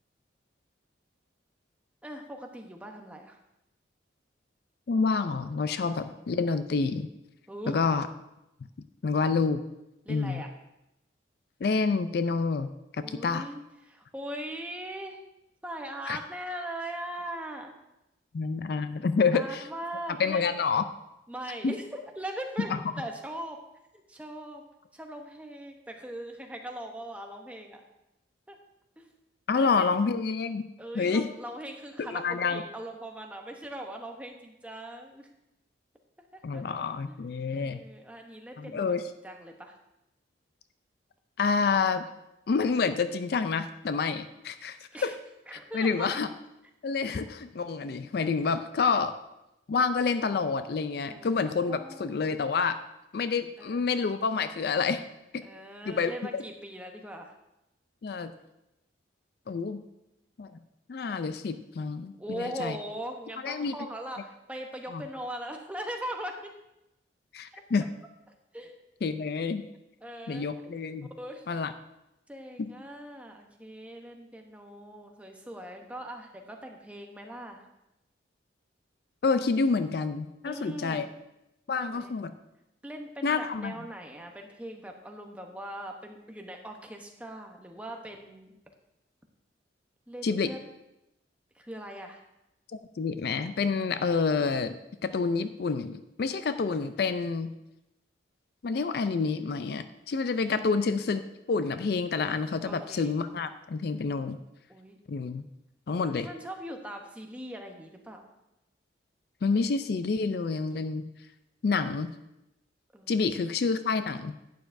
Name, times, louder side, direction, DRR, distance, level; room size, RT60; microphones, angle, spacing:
voice 1, 2.0-3.4 5.8-6.2 7.5-7.8 10.0-10.5 13.0-15.2 15.6-17.7 19.3-20.5 21.3-21.8 22.2-23.6 23.9-24.6 24.9-27.8 28.5-28.6 29.0-29.1 29.5-29.9 30.8-35.3 36.3-36.6 37.1-38.9 39.2-39.7 44.9-45.2 45.5-46.1 51.0-52.3 53.6-53.8 55.4-57.3 62.2-66.4 67.5-67.6 68.5-68.8 70.0-70.5 71.2-71.5 72.3-77.7 80.5-81.0 81.8-82.2 82.8-88.6 90.1-90.6 91.6-92.2 100.5-100.8 102.7-103.1 104.7-105.0 106.1-108.2 112.9-113.4, right 1 dB, 5° right, 2 dB, 0.8 m, -40 dB
voice 2, 4.9-7.1 7.7-8.1 9.0-9.6 10.1-10.4 11.6-13.5 16.1-16.2 18.3-19.6 20.2-20.8 21.6-21.8 22.7-22.8 29.5-30.7 30.9-31.3 32.0-32.6 36.4-37.8 38.6-39.1 41.4-42.0 42.5-45.1 45.5-46.3 46.8-49.1 49.7-52.8 53.1-55.0 55.3-55.4 55.9-56.4 58.0-58.3 59.5-59.8 60.4-60.5 60.9-62.8 63.4-63.7 64.9-65.0 67.3-67.9 69.0-69.7 70.3-71.1 71.5-71.7 72.6-72.7 79.2-81.1 81.7-82.3 83.2-83.7 90.2-90.5 93.0-97.5 98.6-101.2 101.5-104.4 105.1-105.4 105.9-106.3 109.4-111.1 111.6-112.1 113.1-114.3, left 4 dB, 55° left, 11 dB, 0.4 m, -28 dB
11.5 x 9.2 x 2.6 m, 0.91 s
head